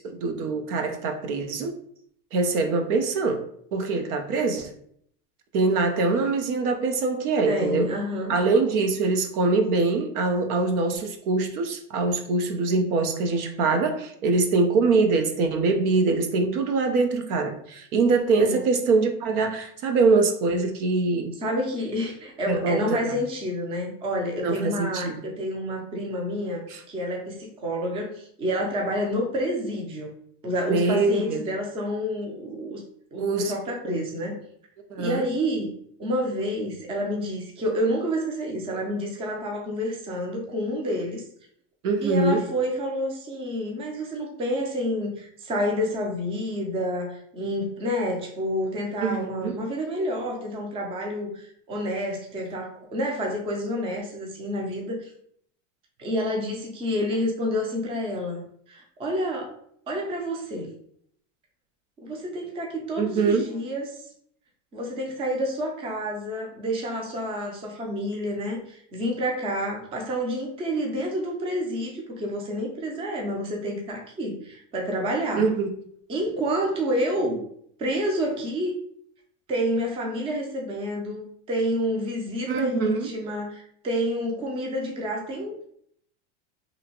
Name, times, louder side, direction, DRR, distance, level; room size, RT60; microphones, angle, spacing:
voice 1, 0.0-1.8 2.3-4.7 5.5-7.9 8.3-21.4 22.5-23.2 24.4-25.2 26.7-26.8 30.6-31.4 33.2-33.5 33.9-34.0 34.9-35.2 41.8-42.4 49.0-49.6 63.0-63.5 75.3-75.7 82.4-83.1, right 3 dB, 90° right, 6 dB, 0.7 m, -24 dB
voice 2, 7.4-8.4 18.4-18.7 21.4-30.1 30.4-32.8 33.1-34.4 35.0-35.7 36.0-41.2 42.0-55.1 56.0-59.6 59.9-60.7 62.0-64.0 64.7-75.5 76.1-77.4 77.8-78.7 79.5-85.8, equal, 15° right, 0 dB, 0.4 m, -29 dB
2.8 x 2.5 x 2.8 m, 0.65 s
supercardioid pair, 135°, 43 cm